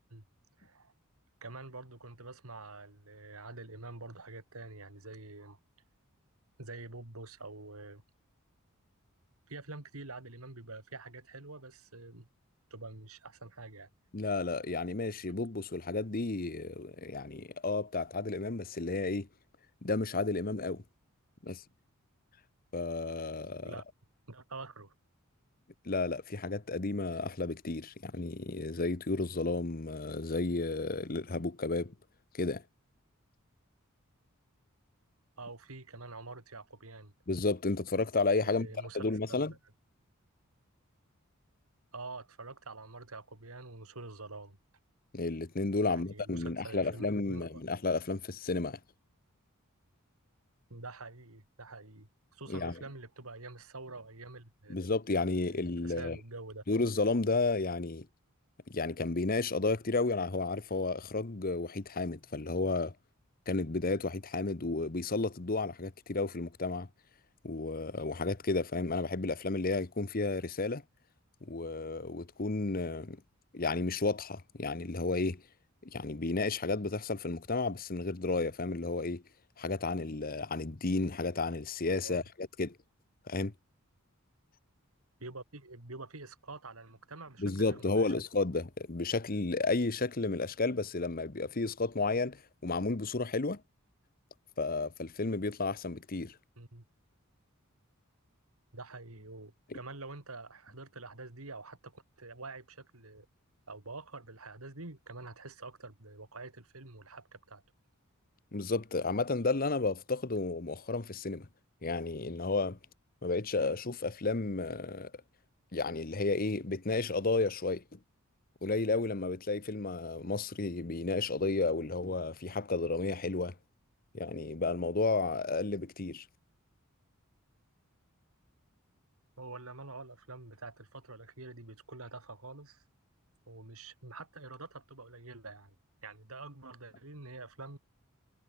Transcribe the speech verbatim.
مم. كمان برضو كنت بسمع لعادل إمام برضو حاجات تانية، يعني زي زي بوبوس، أو في أفلام كتير لعادل إمام بيبقى فيها حاجات حلوة، بس تبقى مش أحسن حاجة يعني. لا لا يعني ماشي بوبوس والحاجات دي، يعني اه بتاعت عادل امام، بس اللي هي ايه، ده مش عادل امام قوي بس. ف لا، ده آخره. لا لا في حاجات قديمة احلى بكتير، يعني زي طيور الظلام، زي الارهاب والكباب كده. أو في كمان عمارة يعقوبيان بالظبط. انت اتفرجت على اي حاجة من الثلاثة دول ومسلسل. مثلا؟ اه، اتفرجت على عمارة يعقوبيان ونسور الظلام. الاتنين دول عامة يعني من احلى مسلسلين الافلام، حلوين أوي. من احلى الافلام في السينما يعني. ده حقيقي، ده حقيقي، خصوصا يعني الأفلام اللي بتبقى أيام الثورة وأيام ال- بالظبط يعني ال- الفساد والجو ده. طيور الظلام ده يعني، يعني كان بيناقش قضايا كتير قوي. انا هو عارف هو اخراج وحيد حامد، فاللي هو كانت بدايات وحيد حامد، وبيسلط الضوء على حاجات كتير قوي في المجتمع و- وحاجات كده، فاهم؟ انا بحب الافلام اللي هي يكون فيها رسالة و... وتكون آه، يعني مش واضحة، يعني اللي هو ايه، يعني بيناقش حاجات بتحصل في المجتمع بس من غير دراية، فاهم؟ اللي هو ايه، حاجات عن ال... عن الدين، حاجات عن السياسة، حاجات كده، فاهم؟ بيبقى فيه بيبقى فيه إسقاط على المجتمع بشكل بالظبط، هو مباشر. الاسقاط ده بشكل اي شكل من الاشكال، بس لما بيبقى فيه اسقاط معين ومعمول بصورة حلوة، ف... فالفيلم بيطلع احسن بكتير. مم. ده حقيقي، وكمان لو أنت حضرت الأحداث دي أو حتى كنت واعي بشكل أو بآخر بالأحداث دي، كمان هتحس أكتر بواقعية الفيلم والحبكة بتاعته. بالظبط. عامة ده اللي انا بفتقده مؤخرا في السينما، يعني ان هو ما بقتش اشوف افلام آه، يعني اللي هي ايه بتناقش قضايا شوية. قليل قوي لما بتلاقي فيلم مصري بيناقش قضية، او اللي هو في حبكة درامية حلوة، يعني بقى الموضوع اقل بكتير. هو للأمانة اه الأفلام بتاعت الفترة الأخيرة دي بتكون كلها تافهة خالص، ومش حتى إيراداتها بتبقى قليلة يعني. يعني ده أكبر دليل إن هي أفلام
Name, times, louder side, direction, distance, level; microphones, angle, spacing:
voice 1, 0.6-0.9 1.4-5.6 6.6-8.0 9.5-12.3 12.7-13.9 23.6-23.8 24.3-24.9 35.4-37.1 38.4-39.6 41.9-44.6 45.9-47.6 50.7-54.8 55.3-56.6 82.0-82.2 85.2-88.1 96.6-96.8 98.7-103.3 103.7-107.6 129.4-132.8 133.5-135.7 136.0-137.8, right 3 dB, 75° right, 3.4 m, -47 dB
voice 2, 14.1-19.3 19.8-20.8 21.4-21.6 22.7-23.8 25.8-31.9 32.3-32.6 37.3-38.7 38.9-39.5 45.1-48.8 52.5-52.7 54.7-56.2 56.7-58.1 58.7-62.9 63.5-66.9 67.4-70.8 71.4-73.2 73.5-75.4 75.9-79.2 79.6-82.8 83.3-83.5 87.4-93.6 94.6-96.4 108.5-111.5 111.8-112.8 113.2-115.1 115.7-118.0 118.6-123.5 124.1-126.2, left 3 dB, 40° left, 1.0 m, -32 dB
head